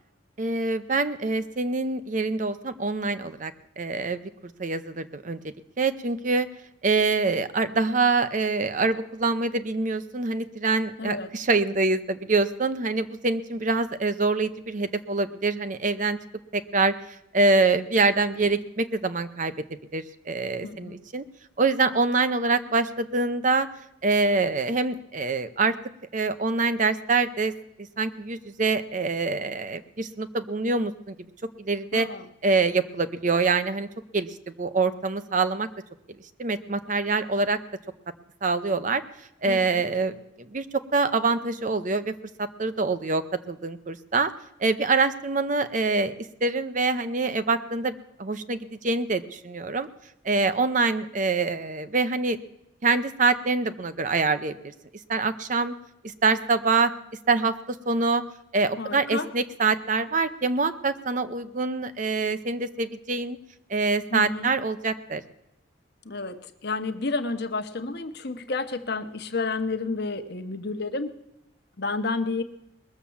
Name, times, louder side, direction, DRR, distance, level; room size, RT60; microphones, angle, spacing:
voice 1, 0.4-4.2 4.6-5.4 5.8-6.5 6.8-16.2 16.5-16.9 17.3-19.5 19.9-21.2 21.6-23.7 24.0-25.7 26.1-27.5 28.0-31.1 31.6-32.1 32.4-33.9 34.1-35.7 36.4-37.6 38.4-39.0 39.4-40.2 40.5-40.7 40.9-42.1 42.4-44.3 44.6-46.1 46.4-49.9 50.2-52.4 52.8-54.7 55.1-55.7 56.2-56.9 57.3-57.5 57.9-58.2 58.5-63.4 63.7-65.2, right 3 dB, 40° right, 11 dB, 0.7 m, -25 dB
voice 2, 11.0-11.3 20.6-21.0 31.9-32.3 39.4-39.8 58.8-59.3 64.1-64.5 66.0-71.1 71.8-72.4, left 3 dB, 55° left, 9 dB, 1.0 m, -30 dB
20.5 x 7.3 x 7.1 m, 0.84 s
head